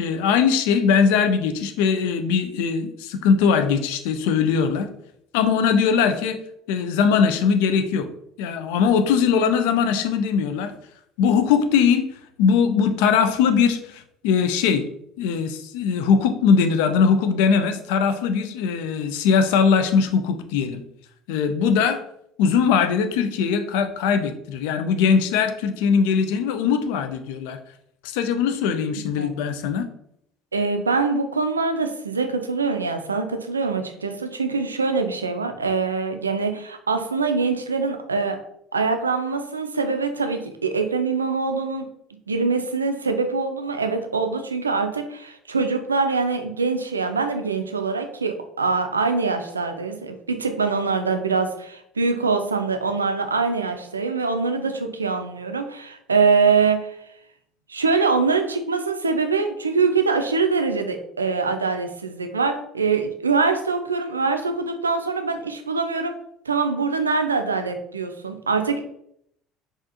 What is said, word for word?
Aynı şey, benzer bir geçiş ve bir sıkıntı var geçişte söylüyorlar. Ama ona diyorlar ki zaman aşımı gerek yok. Yani ama otuz yıl olana zaman aşımı demiyorlar. Bu hukuk değil, bu bu taraflı bir şey, hukuk mu denir adına? Hukuk denemez. Taraflı bir siyasallaşmış hukuk diyelim. Bu da uzun vadede Türkiye'ye kaybettirir. Yani bu gençler Türkiye'nin geleceğini ve umut vaat ediyorlar. Kısaca bunu söyleyeyim şimdilik ben sana. Ee, ben bu konularda size katılıyorum, yani sana katılıyorum açıkçası. Çünkü şöyle bir şey var. Ee, yani aslında gençlerin e, ayaklanmasının sebebi tabii ki Ekrem İmamoğlu'nun girmesinin sebep oldu mu? Evet oldu. Çünkü artık çocuklar, yani genç, yani ben de bir genç olarak ki aynı yaşlardayız. Bir tık ben onlardan biraz büyük olsam da onlarla aynı yaştayım ve onları da çok iyi anlıyorum. Ee, Şöyle, onların çıkmasının sebebi çünkü ülkede aşırı derecede e, adaletsizlik var. E, üniversite okuyorum, üniversite okuduktan sonra ben iş bulamıyorum. Tamam, burada nerede adalet diyorsun? Artık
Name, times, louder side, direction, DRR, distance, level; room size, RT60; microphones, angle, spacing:
voice 1, 0.0-4.9 5.3-6.4 6.7-8.1 8.4-10.7 11.2-12.1 12.4-14.8 15.2-20.8 21.3-22.0 22.4-27.6 28.0-29.9, left 6 dB, 60° left, 8 dB, 0.3 m, -20 dB
voice 2, 29.0-29.3 30.5-38.4 38.7-41.9 42.3-57.0 57.7-66.2 66.5-68.8, right 4 dB, 80° right, 6 dB, 0.3 m, -24 dB
4.1 x 2.4 x 2.7 m, 0.73 s
figure-of-eight pair, 60°, 0 cm